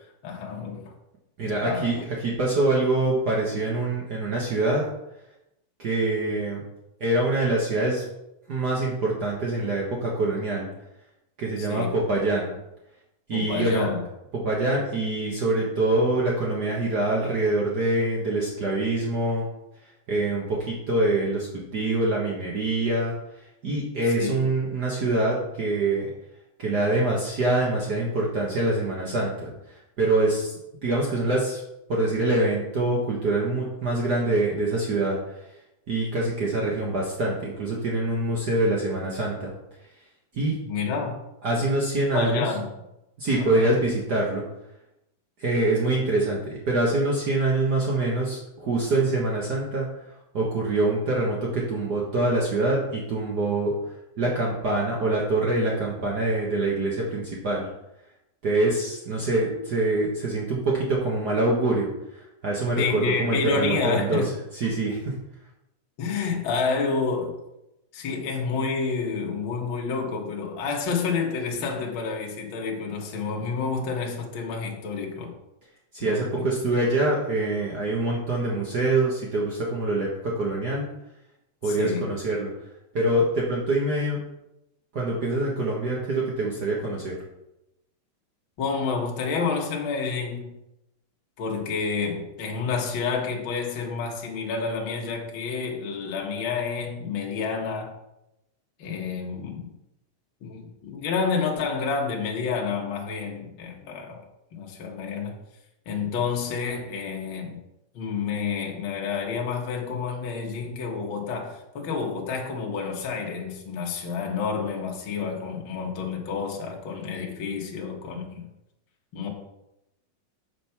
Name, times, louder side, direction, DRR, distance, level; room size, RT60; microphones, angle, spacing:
voice 1, 0.2-0.9 1.4-1.9 11.7-11.9 13.3-14.0 24.2-24.4 40.6-41.2 42.1-42.6 43.4-43.7 62.8-64.3 66.0-67.4 67.9-75.3 76.0-76.5 81.6-82.1 88.6-90.6 91.4-97.9 98.8-99.7 100.4-104.2 104.5-105.4 105.8-107.6 107.9-118.4 119.1-119.3, left 5 dB, 55° left, -1 dB, 1.5 m, -29 dB
voice 2, 1.4-4.8 5.8-6.6 7.0-8.0 8.5-10.7 11.4-12.5 13.3-13.9 14.3-19.4 20.1-23.1 23.6-26.1 26.6-30.5 30.8-31.6 31.9-35.2 35.9-39.5 40.3-40.6 41.4-42.4 43.2-44.4 45.4-49.9 50.3-53.7 54.2-57.6 58.4-61.9 62.1-64.2 64.5-65.1 75.9-80.9 81.6-82.5 82.9-84.2 84.9-87.2, right 2 dB, 90° right, -3 dB, 0.8 m, -25 dB
7.8 x 5.2 x 5.8 m, 0.87 s
omnidirectional pair, 3.9 m